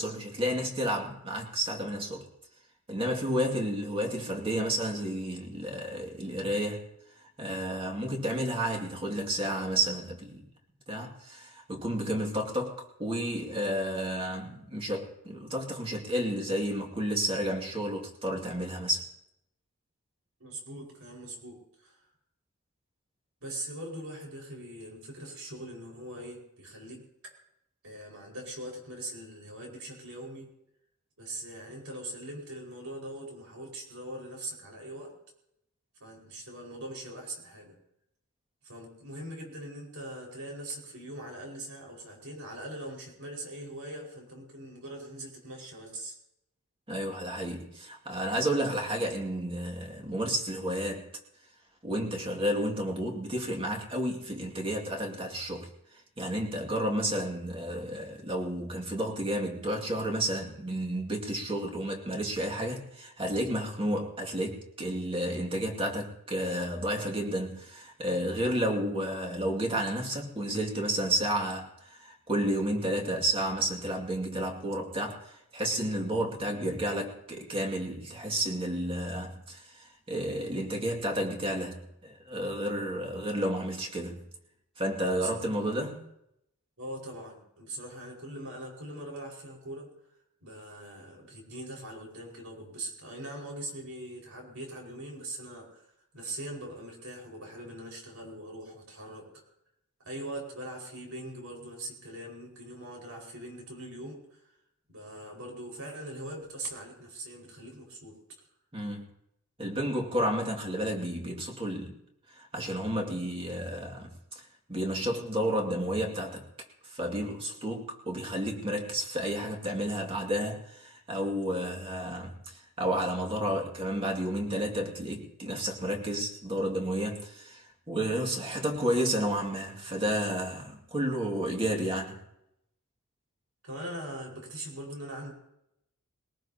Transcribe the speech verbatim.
مش هتلاقي ناس تلعب معاك الساعه تمانية الصبح. انما في هوايات الهوايات الفرديه مثلا زي ال- القرايه، آه، ممكن تعملها عادي، تاخد لك ساعه مثلا قبل بتاع، ويكون بكامل طاقتك، ومش هت... طاقتك مش هتقل زي ما تكون لسه راجع من الشغل وتضطر تعملها مثلا. مظبوط، كلام مظبوط. بس برضو الواحد يا اخي بي- الفكرة في الشغل ان هو ايه بيخليك آه، ما عندكش وقت تمارس الهوايات دي بشكل يومي. بس يعني انت لو سلمت للموضوع دوت وما حاولتش تدور لنفسك على اي وقت، فمش تبقى الموضوع مش هيبقى احسن حاجة. فمهم جدا ان انت تلاقي لنفسك في اليوم على الاقل ساعة او ساعتين على الاقل. لو مش هتمارس اي هواية فانت ممكن مجرد تنزل تتمشى بس. ايوه ده حقيقي. انا عايز اقول لك على حاجه، ان ممارسه الهوايات وانت شغال وانت مضغوط بتفرق معاك قوي في الانتاجيه بتاعتك بتاعت الشغل. يعني انت جرب مثلا، آه، لو كان في ضغط جامد تقعد شهر مثلا من البيت للشغل وما تمارسش اي حاجه، هتلاقيك مخنوق، هتلاقيك الانتاجيه بتاعتك آه، ضعيفه جدا. آه، غير لو آه، لو جيت على نفسك ونزلت مثلا ساعه كل يومين ثلاثه، ساعه مثلا تلعب بنج، تلعب كوره بتاع، تحس ان الباور بتاعك بيرجع لك كامل، تحس ان ال- آه، الانتاجيه بتاعتك بتعلى، آه، غير غير لو ما عملتش كده. فانت جربت صح. الموضوع ده؟ اه طبعا بصراحة يعني كل ما انا كل مرة بلعب فيها كورة ب... بتديني دفعة لقدام كده وبتبسط. اي نعم اه جسمي بيتعب بيتعب يومين، بس انا نفسيا ببقى مرتاح وببقى حابب ان انا اشتغل واروح واتحرك. اي وقت بلعب فيه بينج برضو نفس الكلام، ممكن يوم اقعد العب فيه بينج طول اليوم. ب... برضو فعلا الهواية بتأثر عليك نفسيا، بتخليك مبسوط. مم. البنج والكوره عامه خلي بالك بي- بيبسطوا ال... عشان هما بي آه، بينشطوا الدوره الدمويه بتاعتك، فبيبسطوك وبيخليك مركز في اي حاجه بتعملها بعدها، او آه، او على مدار كمان بعد يومين ثلاثه بتلاقيك نفسك مركز الدوره الدمويه، وصحتك كويسه نوعا ما، فده كله ايجابي يعني. كمان انا بكتشف برضو ان انا عندي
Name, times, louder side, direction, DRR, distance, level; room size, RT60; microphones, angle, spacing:
voice 1, 0.0-2.3 2.9-6.8 7.4-10.4 10.9-19.1 46.9-51.1 51.8-55.7 56.2-84.2 84.8-86.1 108.7-109.1 109.6-112.0 112.3-114.1 114.7-116.4 116.8-132.2, right 1 dB, 25° right, 1 dB, 2.2 m, -31 dB
voice 2, 20.4-22.1 23.4-27.3 27.8-30.5 31.2-35.1 36.0-37.8 38.6-46.1 85.1-85.4 86.8-89.9 90.4-99.4 100.0-104.5 104.9-108.2 133.6-135.3, right 1 dB, 65° right, -1 dB, 5.0 m, -41 dB
21.0 x 18.5 x 2.8 m, 0.80 s
head